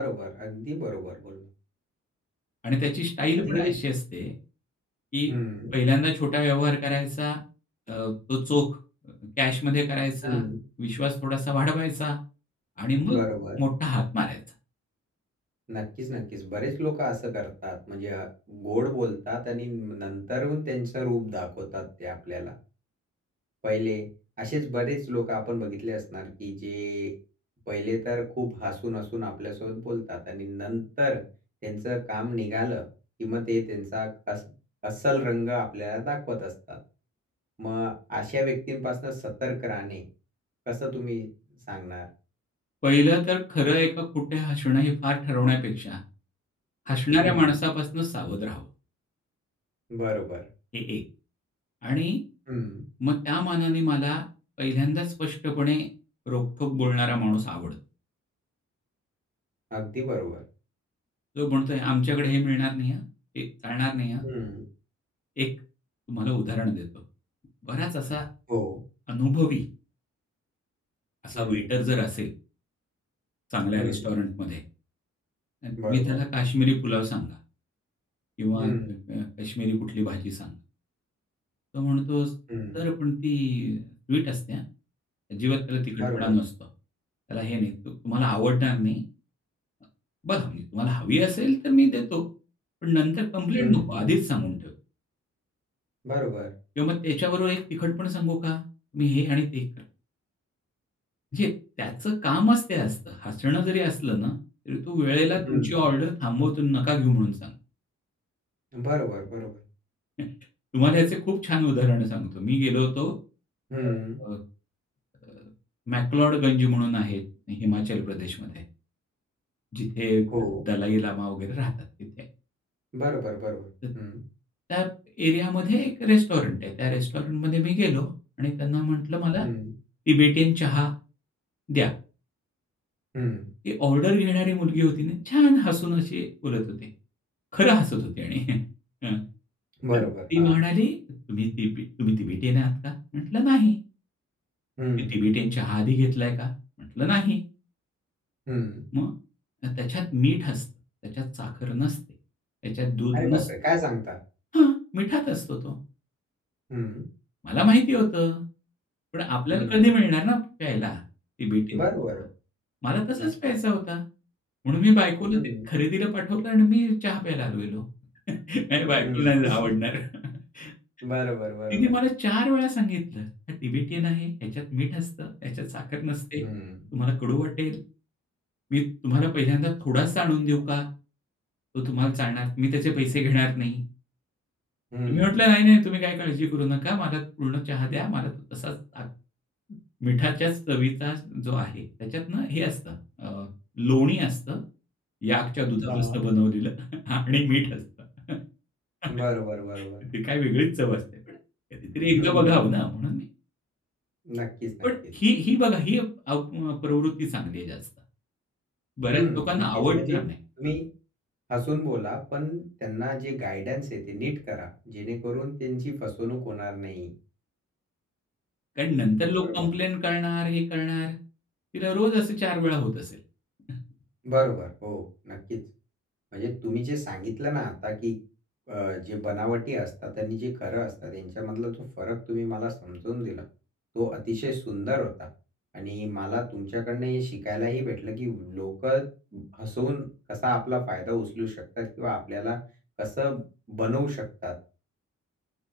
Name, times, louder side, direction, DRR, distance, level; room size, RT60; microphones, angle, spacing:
voice 1, 0.0-1.4 3.4-3.7 5.3-5.7 10.2-10.6 13.1-13.6 15.7-22.6 23.6-24.1 24.4-27.1 27.7-31.2 31.6-32.9 33.2-34.4 34.8-36.8 37.6-40.0 40.7-41.3 41.7-42.1 47.2-47.6 49.9-50.4 52.5-52.8 59.7-60.4 64.2-64.7 68.5-68.8 71.3-71.7 73.7-74.1 75.8-76.2 78.6-78.9 82.5-82.8 86.0-86.4 93.6-94.0 96.0-96.5 105.4-105.9 108.7-109.6 113.7-114.2 120.3-120.6 122.9-123.7 123.9-124.2 129.4-129.7 133.1-133.5 139.8-140.6 144.8-145.2 148.5-148.8 153.1-154.2 156.7-157.0 159.5-159.8 161.7-162.2 163.2-163.3 165.3-165.7 169.0-169.6 171.0-171.9 176.3-176.9 184.9-185.4 195.9-196.2 199.1-200.0 202.1-202.6 204.2-204.7 209.1-210.2 210.6-210.9 211.5-217.1 219.4-219.7 224.2-225.6 226.3-228.2 228.7-233.4 233.9-235.3 235.7-239.1 239.3-242.6 243.0-243.4 243.7-244.6, left 1 dB, 30° right, -1 dB, 1.0 m, -30 dB
voice 2, 2.6-4.3 5.1-5.3 5.7-7.4 7.9-8.7 9.4-10.4 10.8-12.2 12.8-13.2 13.6-14.4 42.8-46.0 46.9-48.6 50.7-51.0 51.8-52.2 53.0-54.2 54.6-55.9 56.3-57.7 61.4-63.0 63.3-64.2 65.4-65.5 66.1-66.9 67.7-68.2 69.1-69.6 71.2-72.3 73.5-74.6 75.6-77.3 78.4-80.5 81.7-82.3 82.7-84.6 85.3-86.5 87.3-89.0 90.2-92.2 92.8-94.7 96.8-98.6 98.9-99.7 101.3-101.5 101.8-104.4 104.7-107.5 110.2-110.3 110.7-113.1 113.8-114.4 115.9-117.2 117.5-118.5 119.7-120.2 120.7-121.7 124.7-124.9 125.2-128.1 128.4-129.4 130.1-130.9 131.7-131.9 133.6-136.8 137.5-138.6 139.0-139.2 139.9-140.9 141.3-143.8 145.0-146.5 147.0-147.4 148.9-149.1 149.6-150.6 151.1-152.0 152.6-153.5 154.5-155.8 157.4-158.4 159.1-161.0 161.4-161.8 162.8-164.0 164.6-165.4 165.7-167.8 168.3-170.1 170.5-170.7 171.7-173.3 173.6-176.4 176.9-177.8 178.7-180.9 181.7-183.8 185.1-189.1 190.0-193.5 193.8-194.6 195.2-196.7 197.1-197.8 198.3-198.4 199.0-199.1 200.0-201.0 201.3-201.4 201.8-203.2 204.8-207.8 209.0-210.3 218.8-221.2 221.7-223.1 223.7-223.8, left 2 dB, 25° left, 0 dB, 0.6 m, -25 dB
2.5 x 2.4 x 2.3 m, 0.32 s
cardioid pair, 95°, 30 cm